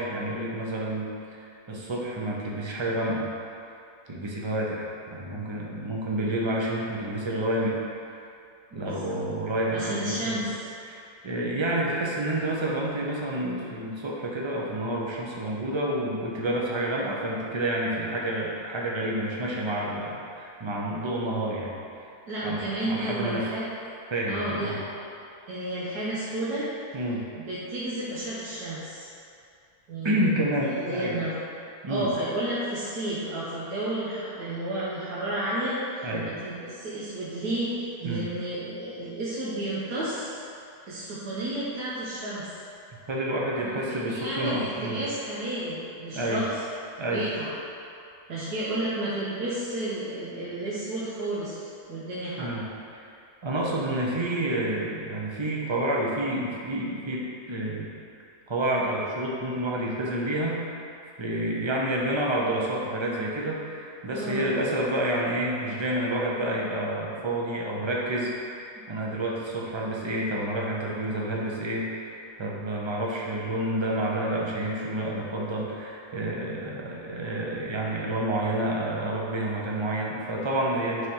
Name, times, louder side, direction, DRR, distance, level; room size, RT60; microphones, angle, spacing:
voice 1, 0.0-3.3 4.1-7.8 8.1-8.2 8.7-10.4 10.9-21.8 22.4-23.5 24.1-24.8 26.9-27.2 30.0-31.2 31.8-32.1 36.0-36.3 38.0-38.2 43.1-45.0 46.1-46.4 47.0-47.2 52.4-52.6 52.9-53.1 53.4-57.9 58.5-60.8 61.2-81.1, right 1 dB, 25° right, -3 dB, 0.7 m, -29 dB
voice 2, 8.7-9.2 9.7-10.7 22.3-23.7 24.3-24.8 25.5-26.7 27.3-29.1 29.9-31.4 31.9-40.4 40.9-42.5 43.6-46.6 47.1-47.5 48.3-52.5 64.1-64.5, right 1 dB, 80° right, -9 dB, 1.6 m, -32 dB
9.6 x 3.8 x 4.7 m, 2.5 s
omnidirectional pair, 1.7 m